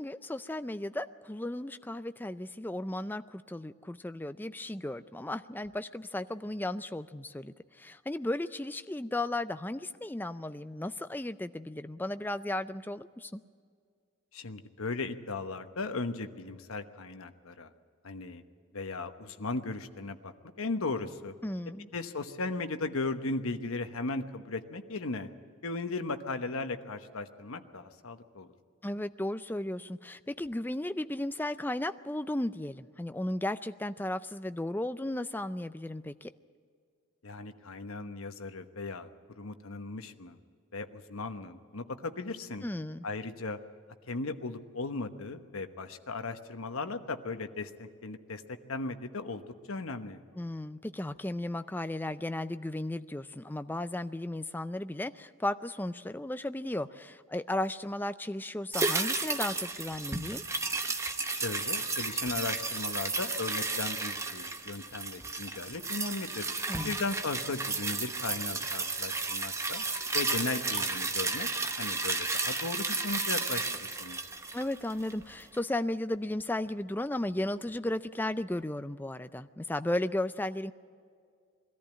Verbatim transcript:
Gün sosyal medyada kullanılmış kahve telvesiyle ormanlar kurtarılıyor, kurtarılıyor diye bir şey gördüm ama yani başka bir sayfa bunun yanlış olduğunu söyledi. Hani böyle çelişkili iddialarda hangisine inanmalıyım? Nasıl ayırt edebilirim? Bana biraz yardımcı olur musun? Şimdi böyle iddialarda önce bilimsel kaynaklara, hani veya uzman görüşlerine bakmak en doğrusu. E bir Hmm, de sosyal medyada gördüğün bilgileri hemen kabul etmek yerine güvenilir makalelerle karşılaştırmak daha sağlıklı olur. evet doğru söylüyorsun. Peki güvenilir bir bilimsel kaynak buldum diyelim. Hani onun gerçekten tarafsız ve doğru olduğunu nasıl anlayabilirim peki? Yani kaynağın yazarı veya kurumu tanınmış mı ve uzman mı, buna bakabilirsin. Hmm. Ayrıca hakemli olup olmadığı ve başka araştırmalarla da böyle desteklenip desteklenmediği de oldukça önemli. Hımm. Peki hakemli makaleler genelde güvenilir diyorsun ama bazen bilim insanları bile farklı sonuçlara ulaşabiliyor. Eee, araştırmalar çelişiyorsa hangisine daha çok güvenmeliyim? Şöyle, gelişen araştırmalarda örnekten büyüklüğü, yöntem ve güncellik önemlidir. Hımm. Birden fazla güvenilir kaynağı karşılaştırmakta ve genel eğilimi görmek, hani böyle daha doğru bir sonuca yaklaştırır seni. Evet, anladım. Sosyal medyada bilimsel gibi duran ama yanıltıcı grafikler de görüyorum bu arada. Mesela böyle görsellerin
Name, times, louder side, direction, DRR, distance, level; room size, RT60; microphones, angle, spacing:
voice 1, 0.0-13.4 21.4-21.9 28.8-36.3 42.6-43.1 50.3-60.4 66.7-67.0 74.5-80.7, left 1 dB, 10° left, 11 dB, 0.4 m, -35 dB
voice 2, 14.3-17.7 18.0-18.4 18.7-21.3 21.9-25.3 25.6-28.5 37.2-39.1 39.4-40.4 40.7-42.6 43.0-43.6 44.1-50.2 61.3-66.5 66.8-69.8 70.1-71.5 71.8-74.2, left 3 dB, 85° left, 8 dB, 1.1 m, -37 dB
sound 1, 58.7-75.2 75.5-75.6, right 3 dB, 15° right, 0.9 m, -33 dB
21.5 x 14.0 x 8.8 m, 2.1 s
head